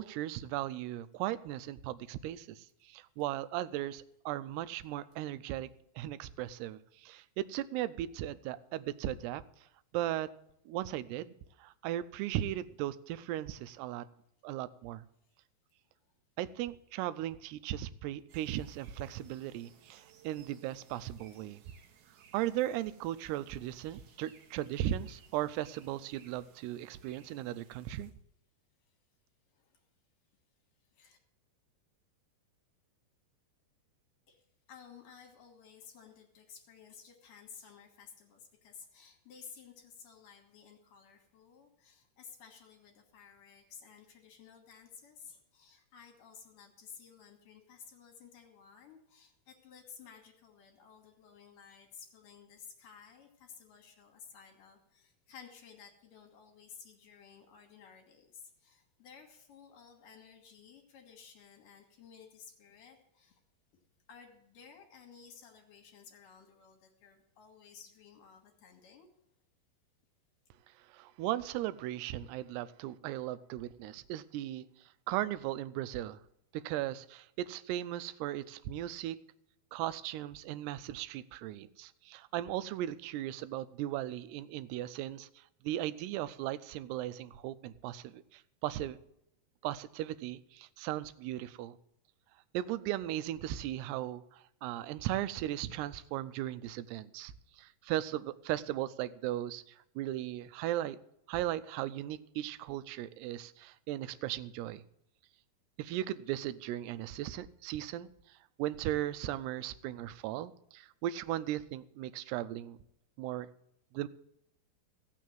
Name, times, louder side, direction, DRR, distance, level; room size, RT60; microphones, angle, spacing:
voice 1, 0.0-5.7 6.0-9.4 9.9-10.3 10.7-14.1 14.4-15.0 16.4-21.6 22.3-28.1 70.8-76.2 76.5-79.2 79.7-89.0 89.6-91.8 92.5-101.0 101.3-104.8 105.8-112.8 113.2-113.5 113.9-114.1, right 13 dB, 90° right, 14 dB, 2.7 m, -37 dB
sound 1, 18.3-28.1, right 7 dB, 65° right, 2.2 m, -61 dB
voice 2, 29.5-29.9 30.9-31.2 34.3-63.4 63.7-69.1, left 6 dB, 65° left, 3 dB, 2.9 m, -55 dB
15.5 x 6.3 x 7.6 m, 0.79 s
omnidirectional pair, 4.6 m